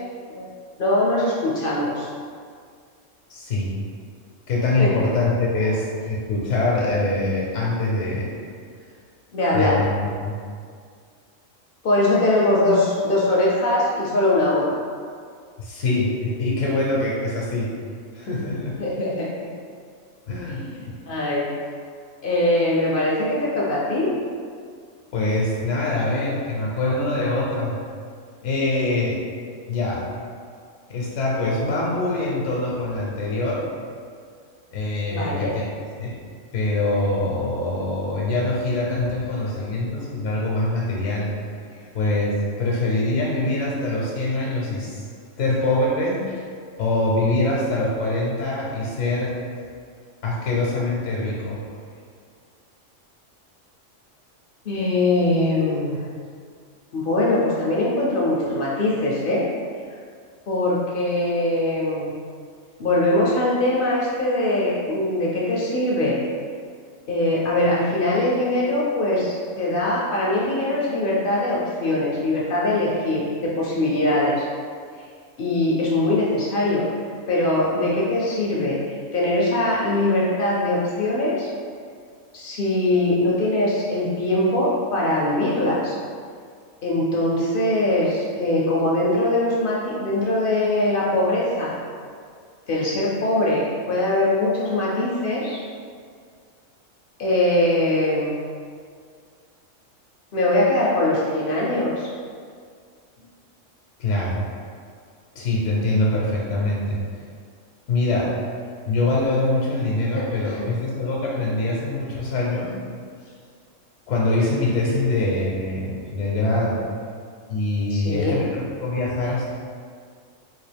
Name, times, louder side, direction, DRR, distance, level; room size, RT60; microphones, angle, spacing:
voice 1, 0.8-2.1 4.8-5.1 9.3-9.8 11.8-14.8 18.8-19.3 20.5-20.8 21.1-21.5 22.2-24.1 35.1-35.5 41.6-41.8 54.7-56.1 56.9-59.4 60.5-62.1 62.8-66.2 67.1-74.4 75.4-76.9 77.3-78.8 79.1-81.5 82.3-86.0 86.8-91.7 92.7-95.6 97.2-98.4 100.3-102.1 110.1-110.7 117.9-118.4, left 1 dB, 60° left, -5 dB, 0.6 m, -22 dB
voice 2, 3.3-3.7 4.5-8.3 9.5-9.8 10.2-10.3 15.6-17.7 18.1-18.7 20.3-20.6 25.1-27.8 28.4-29.2 29.7-30.1 30.9-33.7 34.7-35.6 36.0-36.2 36.5-41.3 41.9-45.0 45.4-46.4 46.8-49.3 50.2-51.6 104.0-104.4 105.4-107.0 107.9-108.3 108.9-112.7 114.1-116.8 117.5-119.6, left 2 dB, 75° left, -4 dB, 1.0 m, -24 dB
3.6 x 2.6 x 3.3 m, 2.1 s
omnidirectional pair, 1.3 m